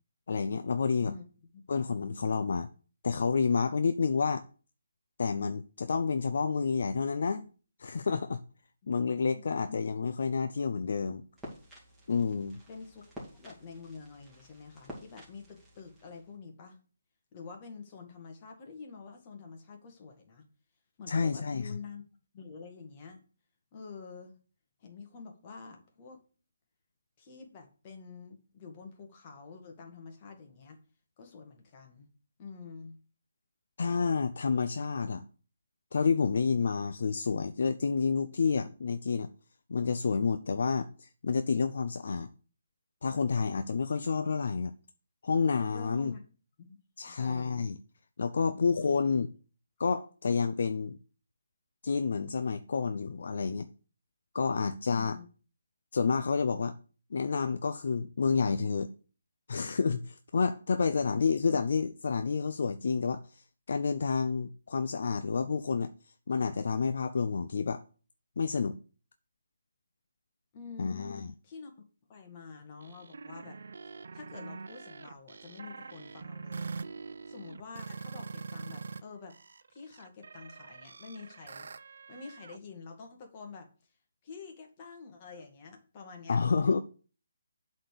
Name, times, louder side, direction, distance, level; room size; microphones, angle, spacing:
voice 1, 0.3-1.1 1.7-2.7 3.0-4.4 5.2-7.5 7.8-8.4 8.9-11.2 12.1-12.6 21.1-21.8 33.8-35.2 35.9-39.3 39.7-42.3 43.0-44.7 45.2-46.1 47.0-47.8 48.2-49.3 49.8-51.0 51.8-53.7 54.3-55.2 55.9-56.8 57.1-58.9 59.5-65.9 66.3-67.8 68.4-68.8 70.8-71.3 86.3-86.8, left 5 dB, 60° left, 0.6 m, -29 dB
sound 1, 11.4-16.4, equal, ahead, 2.3 m, -50 dB
voice 2, 12.7-13.0 13.3-16.8 17.3-20.4 21.0-22.0 22.3-23.2 23.7-24.4 24.8-26.2 27.2-30.8 31.2-32.1 32.4-33.0 45.7-46.2 46.6-46.8 47.0-47.7 48.5-49.0 54.9-55.3 70.5-71.1 71.4-71.7 72.1-73.6 74.1-76.8 77.3-79.4 79.7-81.7 82.1-83.7 84.2-86.8, left 5 dB, 30° left, 2.0 m, -47 dB
sound 2, 72.8-79.0 79.3-82.6, right 4 dB, 65° right, 0.6 m, -44 dB
7.8 x 4.3 x 6.7 m
figure-of-eight pair, 155°, 0 cm